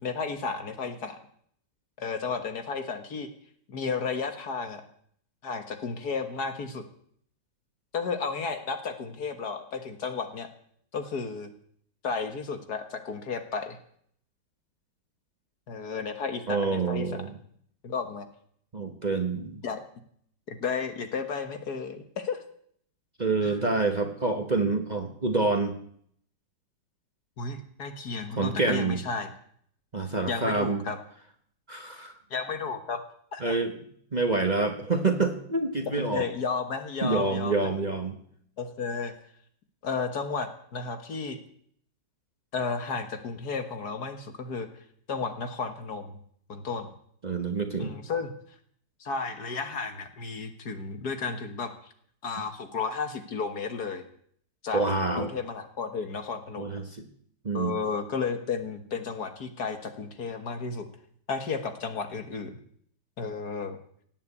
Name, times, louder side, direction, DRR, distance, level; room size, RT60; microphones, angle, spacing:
voice 1, 0.0-1.2 2.0-3.3 3.7-4.8 5.4-6.8 7.9-10.5 10.9-11.5 12.0-13.8 15.7-17.2 17.8-18.3 19.6-19.8 20.5-22.4 23.4-23.6 27.4-29.3 30.3-31.0 32.3-33.0 33.3-33.6 35.9-37.7 38.6-39.1 39.8-41.4 42.5-44.7 45.1-46.2 46.5-46.9 47.8-48.3 49.0-51.9 52.2-54.0 54.6-54.9 55.2-56.8 57.5-60.9 61.3-62.6 63.2-63.8, left 5 dB, 60° left, 7 dB, 2.0 m, -33 dB
voice 2, 16.5-17.3 18.7-19.6 23.2-25.8 28.4-29.0 29.9-30.8 31.7-32.1 33.4-33.7 34.1-36.3 37.0-38.2 47.2-47.9 54.7-55.3 56.6-56.9 57.4-57.8, right 3 dB, 25° right, 5 dB, 1.2 m, -27 dB
17.5 x 8.5 x 8.5 m, 0.64 s
omnidirectional pair, 2.0 m